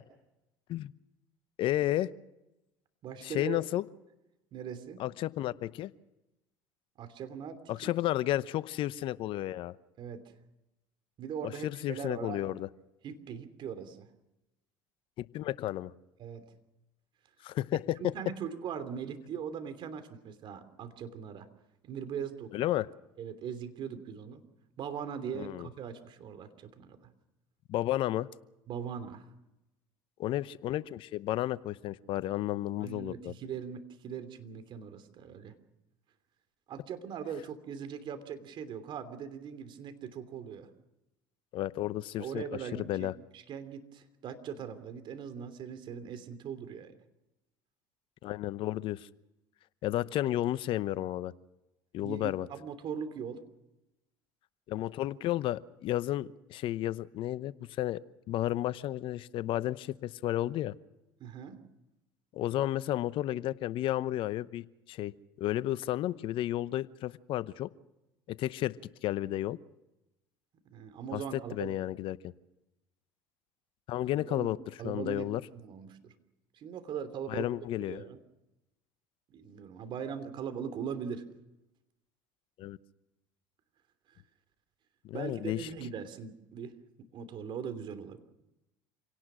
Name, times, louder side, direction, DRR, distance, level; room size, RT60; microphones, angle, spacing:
voice 1, 1.6-2.1 3.2-3.8 5.0-5.9 7.7-9.8 11.4-12.7 15.2-15.9 17.4-18.1 22.5-22.9 25.3-25.7 27.7-28.3 30.2-33.3 41.5-42.4 42.7-43.1 48.2-49.1 49.8-51.3 51.9-52.5 54.7-58.0 58.3-60.7 62.3-65.1 65.4-67.7 68.3-68.8 69.0-69.6 71.1-72.3 73.9-74.6 74.8-75.4 77.3-78.0 82.6-82.8 85.0-85.7, left 14 dB, 55° left, 17 dB, 0.9 m, -32 dB
voice 2, 3.0-3.6 4.5-5.0 7.0-7.9 10.0-10.2 11.2-12.4 13.0-14.1 16.2-16.4 18.0-21.5 21.8-22.5 23.2-24.4 24.8-27.1 28.7-29.2 32.8-35.5 36.7-40.7 42.2-46.9 52.0-53.4 61.2-61.6 70.7-71.7 74.1-74.5 74.8-76.1 76.5-77.5 77.9-78.2 79.3-81.2 85.1-86.7 87.0-88.2, right 7 dB, 50° right, 10 dB, 3.1 m, -40 dB
27.0 x 18.0 x 6.3 m, 0.93 s
hypercardioid pair, 75°, 10 cm